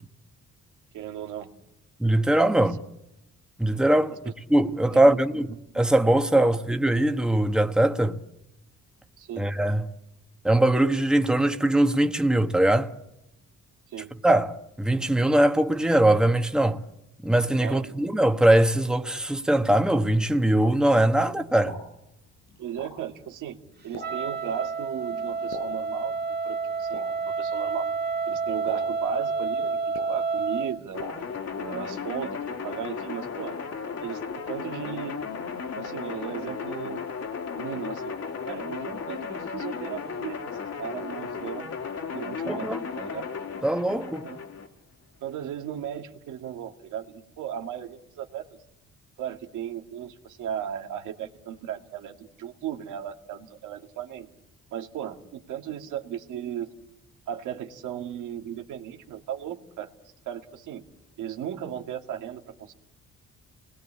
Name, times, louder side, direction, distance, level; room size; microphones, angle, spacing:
voice 1, 0.9-1.5 2.6-2.7 4.2-4.3 4.9-5.2 6.3-6.5 9.2-9.5 13.9-14.1 17.6-17.9 22.6-23.6 23.8-27.9 28.3-31.1 31.6-33.6 34.0-35.2 35.8-37.0 37.6-38.2 38.5-41.7 42.1-43.2 44.2-44.4 45.2-48.6 49.2-54.3 54.7-56.7 57.3-59.9 60.3-60.8 61.2-62.7, right 10 dB, 85° right, 2.2 m, -36 dB
voice 2, 2.0-2.8 3.6-4.2 4.5-5.5 5.7-8.2 9.4-9.9 10.4-12.9 14.2-16.8 17.2-21.8 42.5-42.8 43.6-44.3, right 1 dB, ahead, 1.5 m, -21 dB
Explosion, 21.4-31.7, equal, 80° left, 7.1 m, -46 dB
Wind instrument woodwind instrument, 24.0-30.8, right 4 dB, 35° right, 1.6 m, -29 dB
sound 1, 30.9-44.7, left 6 dB, 55° left, 2.9 m, -35 dB
29.0 x 20.5 x 8.7 m
cardioid pair, 90°, 30 cm